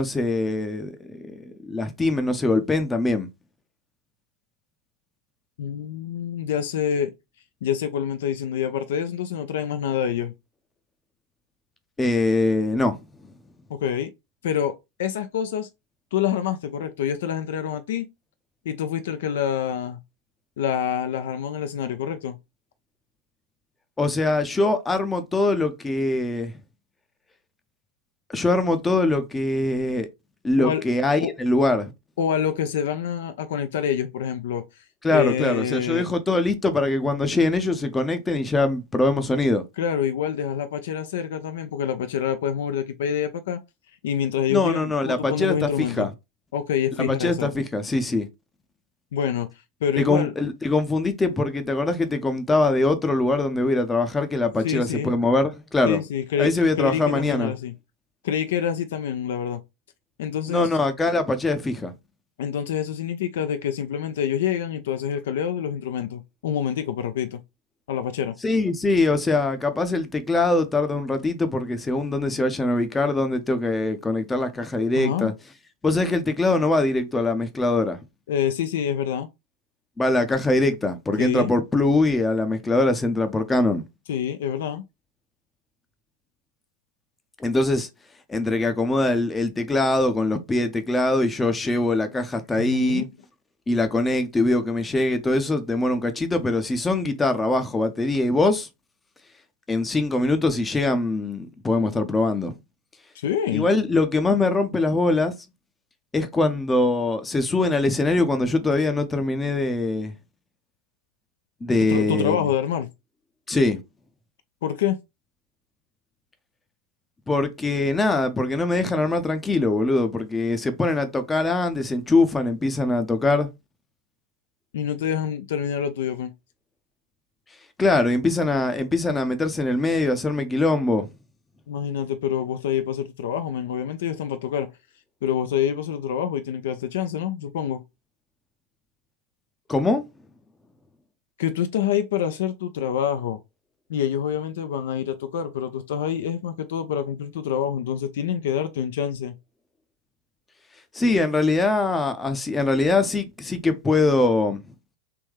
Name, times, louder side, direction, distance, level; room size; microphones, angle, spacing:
voice 1, 0.0-3.3 12.0-13.0 24.0-26.5 28.3-30.1 30.4-31.9 35.0-39.6 44.5-46.1 47.0-48.3 50.0-56.0 56.4-57.5 60.5-61.9 68.4-75.3 75.8-78.0 80.0-83.9 87.4-87.9 88.3-93.1 93.7-98.7 99.7-102.5 103.5-105.3 106.1-110.1 111.6-112.5 113.5-113.8 117.3-123.5 127.8-131.1 139.7-140.0 150.9-154.6, left 2 dB, 10° left, 0.6 m, -22 dB
voice 2, 5.6-7.1 7.6-10.3 13.7-14.1 14.4-15.7 16.1-18.1 18.7-20.0 20.6-22.4 30.6-30.8 31.2-31.3 32.2-34.6 35.1-36.1 39.8-43.6 44.0-46.1 46.5-47.5 49.1-49.5 49.8-50.3 54.6-55.1 55.9-56.5 56.8-57.7 58.2-59.6 60.2-60.8 62.4-67.4 67.9-68.4 75.0-75.3 78.3-79.3 81.2-81.5 84.1-84.8 92.6-93.1 103.2-103.7 111.9-112.9 114.6-115.0 124.7-126.3 131.7-134.7 135.2-137.8 141.4-143.4 143.9-149.3, left 9 dB, 55° left, 0.4 m, -26 dB
3.4 x 3.0 x 3.2 m
figure-of-eight pair, 90°, 0 cm